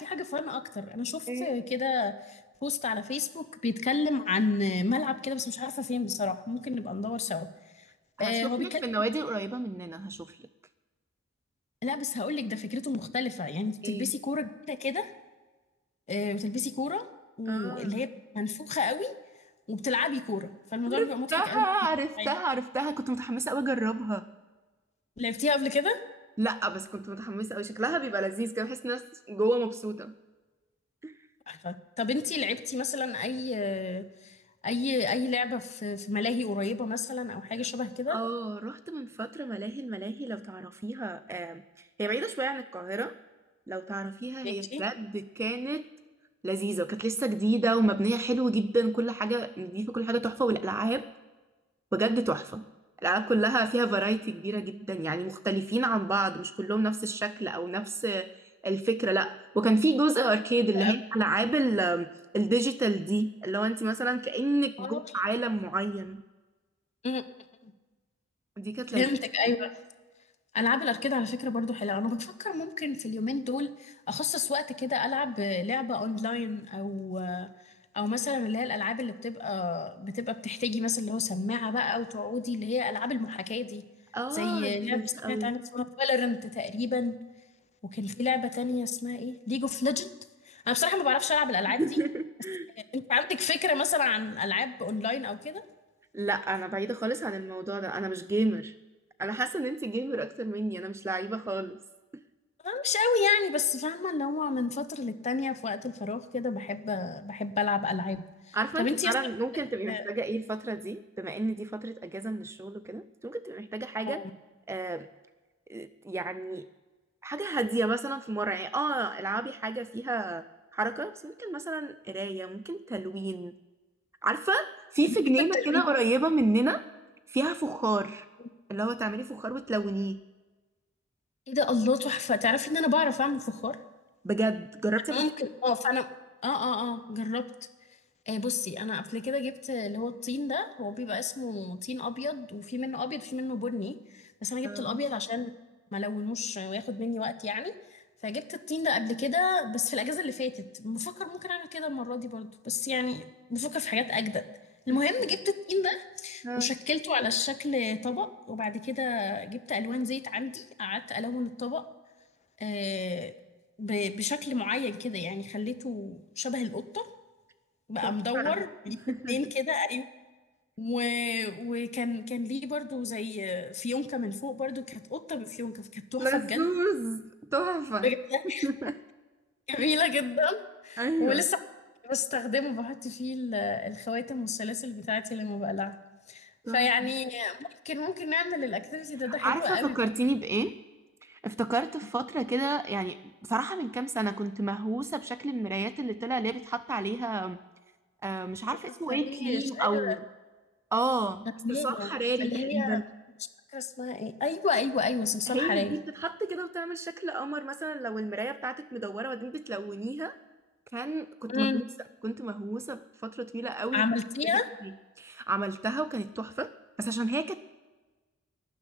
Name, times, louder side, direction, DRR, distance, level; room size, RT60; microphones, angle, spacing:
voice 1, 0.0-7.5 8.2-8.8 11.8-15.1 16.1-17.1 17.4-18.1 18.3-19.1 19.7-21.6 22.2-22.3 25.2-26.0 31.5-34.3 34.6-38.2 44.4-44.8 60.7-60.9 64.8-65.0 67.0-67.2 67.6-67.7 68.9-69.7 70.5-77.5 77.9-83.8 84.3-87.1 87.9-90.1 90.5-92.0 92.8-95.6 102.6-109.3 109.9-110.1 114.1-114.3 125.0-125.9 131.5-133.8 135.1-136.1 136.4-137.5 138.3-144.0 144.4-145.5 145.9-154.5 154.9-161.8 162.6-163.3 163.8-167.1 167.9-169.0 169.3-170.0 170.8-176.7 178.0-178.6 179.7-181.6 182.0-186.0 186.3-190.0 199.1-200.2 201.6-202.1 202.4-203.0 203.7-205.9 211.5-211.8 213.9-214.7, left 4 dB, 35° left, 14 dB, 0.7 m, -30 dB
voice 2, 8.2-10.4 13.8-14.1 17.5-18.0 20.9-24.2 26.4-30.1 31.0-31.1 38.1-41.6 42.0-43.1 43.7-45.9 46.4-51.0 51.9-52.6 53.0-58.3 58.6-66.2 68.6-69.1 84.1-85.5 91.8-92.7 96.1-98.7 99.2-101.8 108.5-114.2 114.7-115.1 115.7-116.7 117.2-120.4 120.7-123.5 124.2-126.8 127.3-128.3 128.7-130.2 134.2-135.2 144.6-145.0 154.9-155.0 156.4-156.7 168.0-168.5 168.9-169.5 176.2-177.2 177.5-178.1 178.6-179.0 179.8-179.9 181.0-181.4 186.6-187.1 189.2-190.7 191.2-197.6 198.2-200.2 200.9-203.0 205.5-210.3 210.9-211.8 212.2-214.1 214.8-216.7 217.0-217.6, right 2 dB, 15° right, 14 dB, 0.4 m, -30 dB
12.0 x 9.9 x 10.0 m, 1.3 s
head